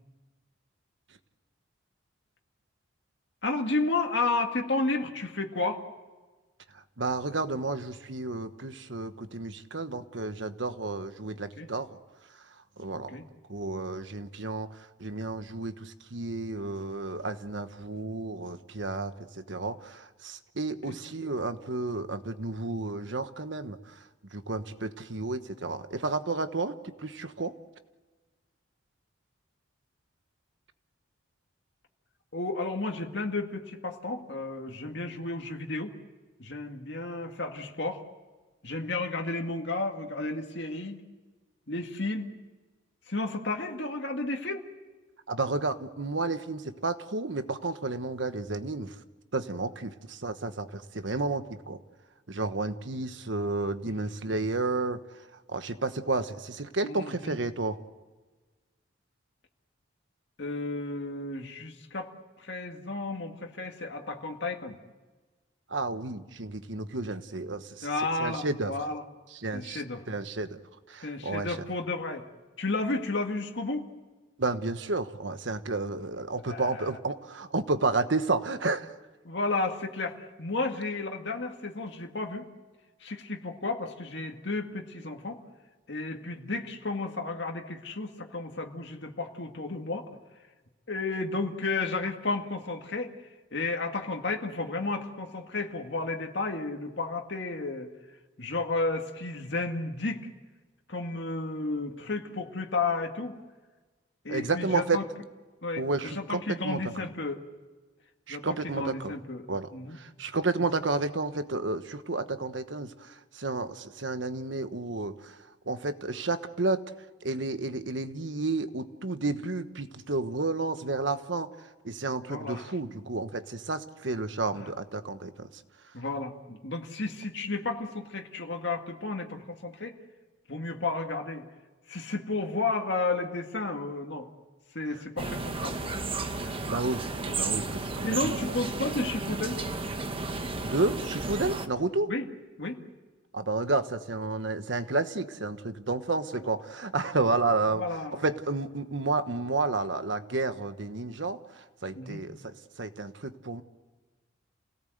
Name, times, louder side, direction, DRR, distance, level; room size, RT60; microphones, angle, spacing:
voice 1, 3.4-5.8 11.6-11.7 13.1-13.2 20.9-21.0 32.3-35.9 36.4-38.0 38.6-41.0 41.7-42.3 43.1-44.6 56.8-57.3 60.4-62.1 62.4-64.8 67.8-69.0 69.5-70.0 71.0-72.2 72.6-73.9 76.5-76.9 79.3-82.5 83.0-85.4 85.9-90.1 90.9-93.1 93.5-97.9 98.4-100.3 100.9-103.4 104.2-105.0 105.6-107.4 108.3-109.5 109.7-110.0 122.3-122.6 125.9-129.9 130.5-131.4 131.9-134.3 134.7-135.9 138.0-139.6 142.1-142.3 142.6-142.8 147.7-148.2 151.9-152.2, left 3 dB, 65° left, 3 dB, 2.1 m, -32 dB
voice 2, 7.0-11.9 12.8-13.2 13.5-14.7 15.0-23.8 24.3-26.7 27.0-27.5 45.3-48.9 49.3-51.8 52.3-55.0 55.5-57.8 65.7-67.9 68.2-68.7 69.3-69.8 70.1-70.6 70.9-71.6 74.4-79.0 104.3-105.0 105.8-107.0 108.3-109.1 109.5-109.7 109.9-115.4 115.7-116.8 117.2-121.5 121.8-125.5 136.4-138.5 140.6-142.1 143.3-147.8 148.2-153.6, right 3 dB, 80° right, 10 dB, 1.2 m, -31 dB
sound 1, 135.2-141.7, right 3 dB, 30° right, 1.2 m, -33 dB
28.5 x 18.0 x 8.0 m, 1.3 s
head